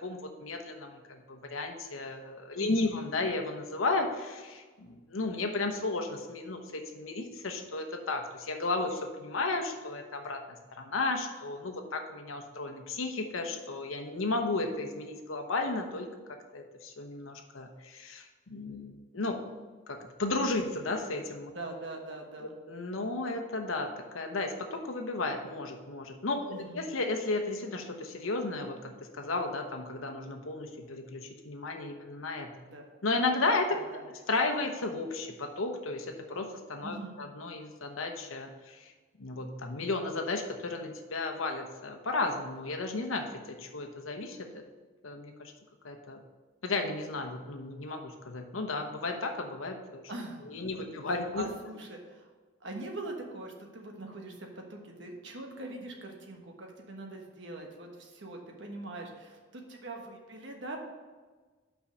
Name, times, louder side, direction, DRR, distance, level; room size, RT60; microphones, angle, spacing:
voice 1, 0.0-10.4 10.7-16.1 16.5-19.4 19.9-21.5 22.4-23.9 24.1-32.5 33.0-33.8 34.3-38.9 39.2-44.4 45.0-45.5 45.8-46.2 46.6-50.0 50.5-51.4, left 3 dB, 90° left, 5 dB, 1.0 m, -34 dB
voice 2, 2.5-2.9 21.5-22.5 26.5-26.8 32.6-32.9 33.7-34.0 36.8-37.2 50.1-50.7 51.0-52.3 52.6-60.8, right 2 dB, 60° right, 2 dB, 1.3 m, -42 dB
5.8 x 5.5 x 6.5 m, 1.4 s
head